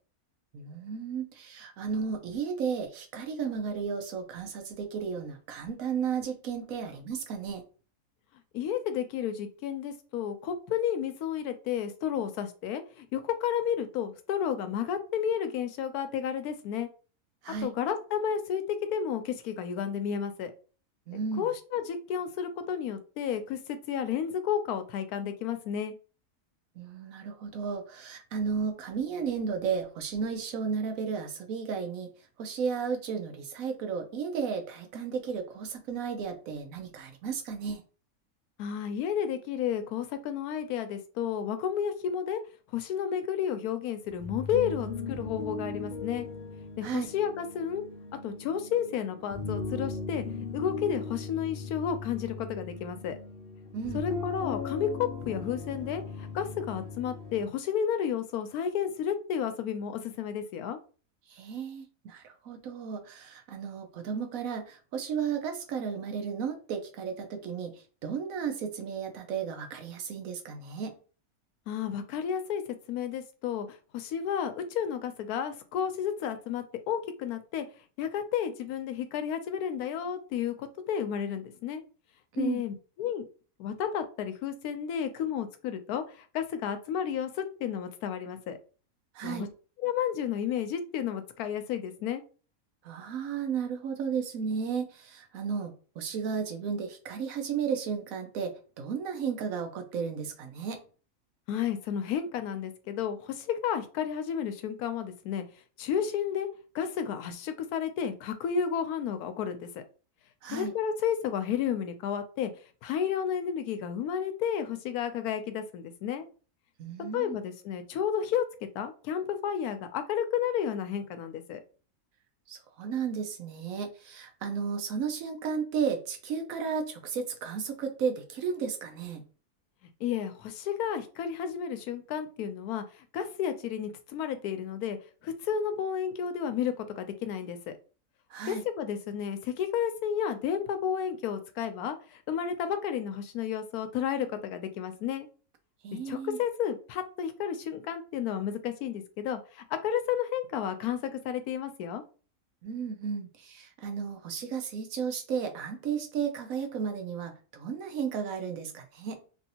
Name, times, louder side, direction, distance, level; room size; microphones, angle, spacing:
voice 1, 0.5-7.6 17.4-17.7 21.1-21.5 26.8-32.1 32.4-37.8 46.8-47.1 53.7-54.0 61.3-71.0 82.3-82.6 89.1-89.5 92.8-100.8 110.4-110.7 116.8-117.4 122.5-129.2 138.3-138.7 145.8-146.4 152.6-159.2, right 6 dB, 75° right, 1.0 m, -34 dB
voice 2, 8.5-16.9 17.6-20.5 21.4-25.9 38.6-42.4 42.7-46.3 46.8-47.8 48.2-50.2 50.5-53.2 53.9-60.8 71.7-72.6 72.9-77.7 78.0-81.8 82.4-83.3 83.6-88.6 89.2-89.5 89.8-92.2 101.5-105.4 105.8-106.5 106.7-109.8 110.5-112.5 112.8-116.3 117.1-118.4 118.7-121.6 130.0-135.0 135.2-137.7 138.5-145.3 146.1-152.0, left 8 dB, 85° left, 1.1 m, -32 dB
sound 1, 44.1-57.4, left 4 dB, 60° left, 0.6 m, -38 dB
3.1 x 2.6 x 2.8 m
omnidirectional pair, 1.5 m